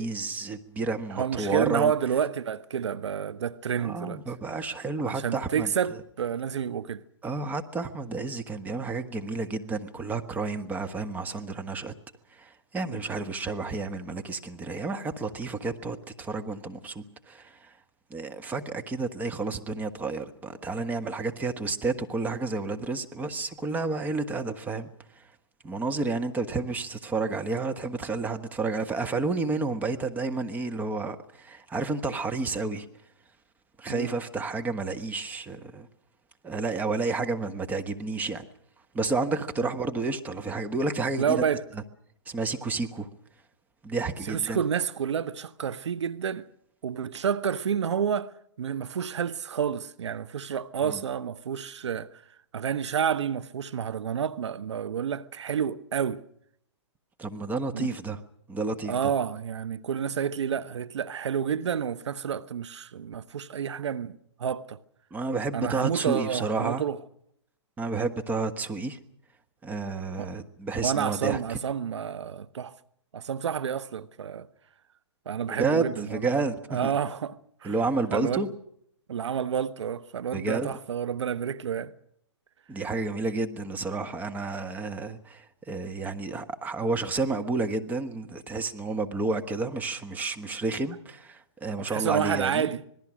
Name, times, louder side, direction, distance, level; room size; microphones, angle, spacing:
voice 1, 0.0-1.9 3.8-5.7 7.2-11.9 12.4-17.4 18.1-24.9 25.6-32.8 33.8-35.9 36.4-38.4 38.9-41.4 42.3-43.1 43.8-44.6 50.8-51.0 57.2-58.2 58.5-59.1 65.1-66.8 67.8-69.0 69.6-71.6 75.5-76.9 77.6-78.5 80.3-80.7 82.7-92.7, right 3 dB, 10° right, 1.3 m, -30 dB
voice 2, 1.1-4.2 5.0-7.0 33.9-34.1 41.2-41.7 44.2-46.4 46.8-48.3 48.6-52.1 52.5-56.2 57.7-57.9 58.9-64.8 65.5-67.0 70.2-70.3 70.8-72.7 73.1-74.5 75.3-77.3 77.6-77.7 78.1-78.5 79.1-81.9 91.8-92.8, right 8 dB, 75° right, 1.0 m, -29 dB
26.0 x 20.0 x 6.3 m
hypercardioid pair, 130°, 15 cm